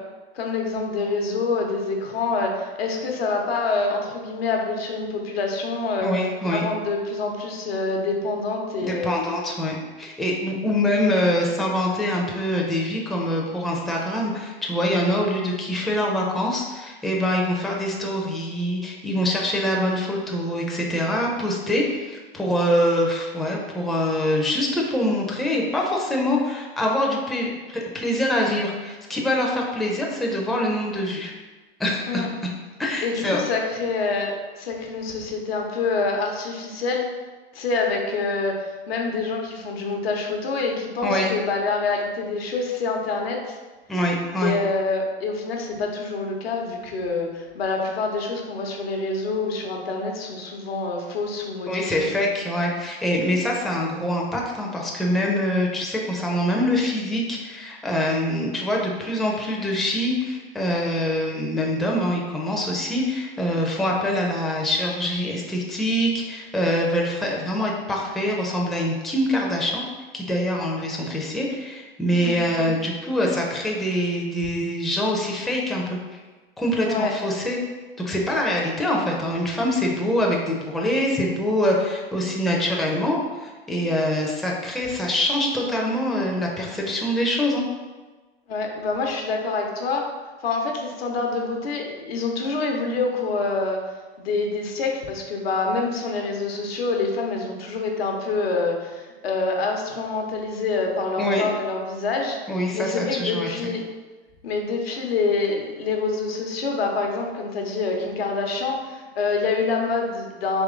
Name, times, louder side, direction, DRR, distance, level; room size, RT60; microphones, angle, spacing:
voice 1, 0.3-6.1 6.4-9.2 32.1-32.3 33.0-37.1 37.5-43.6 44.4-52.2 72.2-72.7 76.8-77.1 88.5-90.1 90.4-93.8 94.2-102.4 102.7-103.8 104.4-110.6, left 3 dB, 75° left, 2 dB, 0.8 m, -26 dB
voice 2, 6.0-6.6 8.8-31.3 31.8-32.5 32.8-33.4 41.0-41.3 43.9-44.5 51.7-69.8 70.1-76.2 76.6-77.6 78.0-87.6 101.2-101.5 102.5-103.7, left 1 dB, ahead, -2 dB, 0.5 m, -24 dB
3.6 x 3.0 x 3.6 m, 1.3 s
hypercardioid pair, 95°, 31 cm